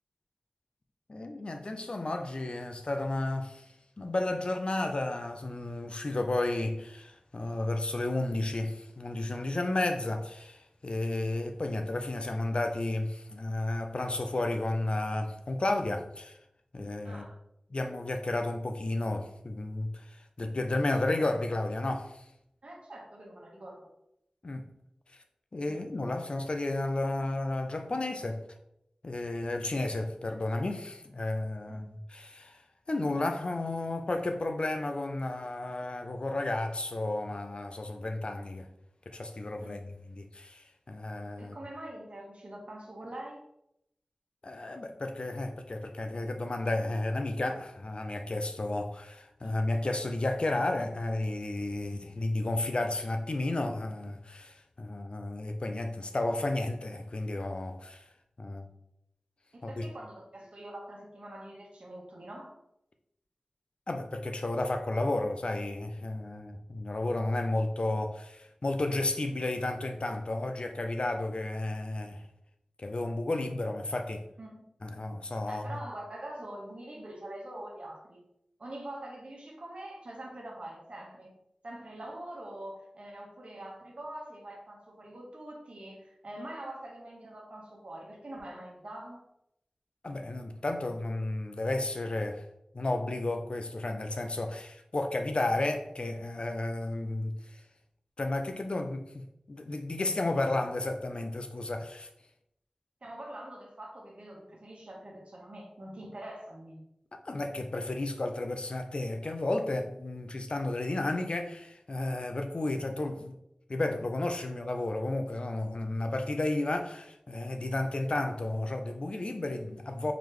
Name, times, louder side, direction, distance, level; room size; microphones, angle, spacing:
voice 1, 1.1-3.7 4.0-16.4 16.7-17.2 17.7-22.3 24.4-24.7 25.5-28.4 29.0-32.6 32.9-38.7 39.1-41.6 44.4-58.0 58.4-58.7 59.6-59.8 63.9-72.2 72.8-74.2 74.8-75.7 90.0-92.5 92.7-97.6 98.2-102.1 107.2-113.3 113.7-120.1, left 2 dB, 55° left, 0.5 m, -32 dB
voice 2, 17.0-17.4 22.6-23.8 25.7-25.8 31.6-31.8 39.6-39.8 41.4-43.5 49.4-49.5 59.5-62.5 74.4-74.5 75.5-78.2 78.6-81.3 81.6-89.2 103.0-106.8 114.4-114.5, right 1 dB, 65° right, 1.2 m, -44 dB
3.9 x 3.2 x 3.0 m
cardioid pair, 45°, 2 cm